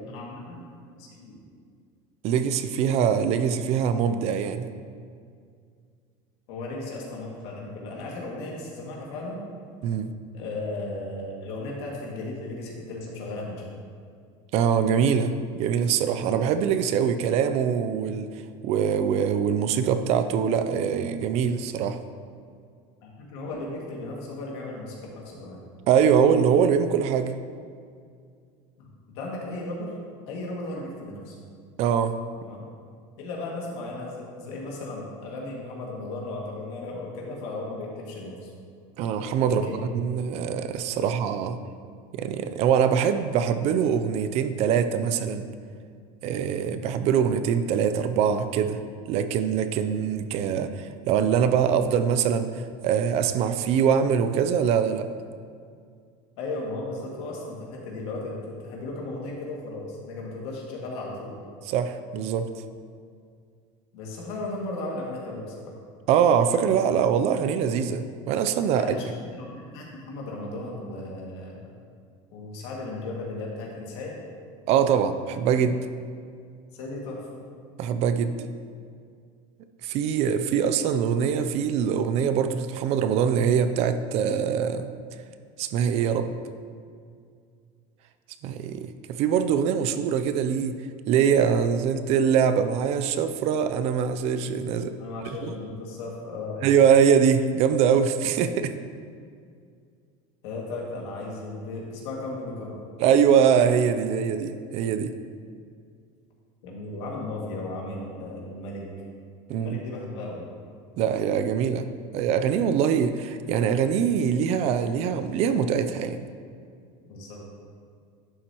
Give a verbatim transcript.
ليجاسي فيها ليجاسي فيها مبدع يعني. هو ليجاسي اصلا موجود في الاغاني كلها. انا اخر اغنيه لسه سامعها فعلا مم. آه الاغنيه بتاعت في الجديد لليجاسي، كنت لسه مشغلها من شويه. اه جميلة جميلة الصراحة، أنا بحب الليجاسي أوي، كلامه وال... و... و... والموسيقى بتاعته، لا آه، جميل الصراحة. على فكره هو اللي بيكتب بنفسه، هو اللي بيعمل الموسيقى بنفسه كمان. أيوه، هو اللي هو اللي بيعمل كل حاجة. انت عندك اي رابر، اي رابر هو اللي بيكتب بنفسه. اه. تمام. الا بقى ناس معينه زي, زي مثلا اغاني محمد رمضان، لو اعتبرناه راب او كده، فهو ما بيكتبش لنفسه. أنا محمد لكن رمضان آه، الصراحة، يعني هو أنا بحب بحب له أغنيتين تلاتة مثلا، آه، بحب له أغنيتين تلاتة أربعة كده، لكن لكن ك لو اللي أنا بقى أفضل مثلا آه، أسمع فيه وأعمل وكذا، لا لا لا. ايوه، ما هو بالظبط، هو اصلا في الحته دي اللي هو ت- تحب له كام اغنيه كده وخلاص، لكن ما تفضلش تشغلها على طول. صح بالظبط. بس محمد رمضان برضه عامل اغاني حلوه بصراحه. اه على فكرة، لا لا والله أغانيه لذيذة، وأنا أصلا. يعني شفت الاغنيه بتاعت محمد رمضان و... وسعد المجرد اللي هي بتاعت انساه؟ اه طبعا بحبها جدا. انساه دي تحفه. بحبها جدا. في في اصلا اغنيه في الاغنيه برضو بتاعت محمد رمضان اللي هي بتاعت آه، اسمها ايه يا رب؟ اسمها ايه؟ كان في برضو اغنيه مشهوره كده ليه، ليه نزلت اللعبه معايا الشفره انا ما عصيرش نازل. انا ما عشرش البنت الصفرا، اه ايوه. ايوه هي دي جامده قوي. هي بتاعت انا عايز البيت اسمها كام بيبي كام. ايوه هي دي هي دي هي دي. جميل. وعامل مافيا وعامل آه، الملك. الملك مم. دي بحبها قوي. لا هي جميله، هي اغانيه والله، يعني اغانيه ليها ليها ليها متعتها يعني. بالظبط.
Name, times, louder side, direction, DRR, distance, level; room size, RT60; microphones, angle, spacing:
voice 1, 0.1-0.7 1.0-1.4 6.5-9.4 10.3-13.8 23.0-25.6 28.8-28.9 29.2-29.9 30.3-31.4 32.4-32.6 33.2-38.5 39.4-39.9 41.0-41.1 56.4-61.3 63.9-65.8 68.8-71.7 72.3-74.2 76.7-77.3 95.0-96.6 100.4-102.8 106.6-108.8 109.6-110.4 117.0-117.4, left 2 dB, 80° left, -2 dB, 2.2 m, -35 dB
voice 2, 2.2-4.7 9.8-10.1 14.5-18.3 18.6-22.0 25.9-27.3 31.8-32.2 39.0-41.6 42.1-45.5 46.2-48.8 49.1-55.1 61.7-62.5 66.1-69.0 74.7-75.8 77.8-78.4 79.8-84.9 85.6-86.3 88.4-90.8 91.1-94.9 95.5-95.6 96.6-98.7 103.0-105.1 109.5-109.8 111.0-111.9 112.1-116.3, right 7 dB, 50° right, 10 dB, 0.5 m, -23 dB
11.0 x 7.2 x 3.0 m, 2.2 s
cardioid pair, 150°, 14 cm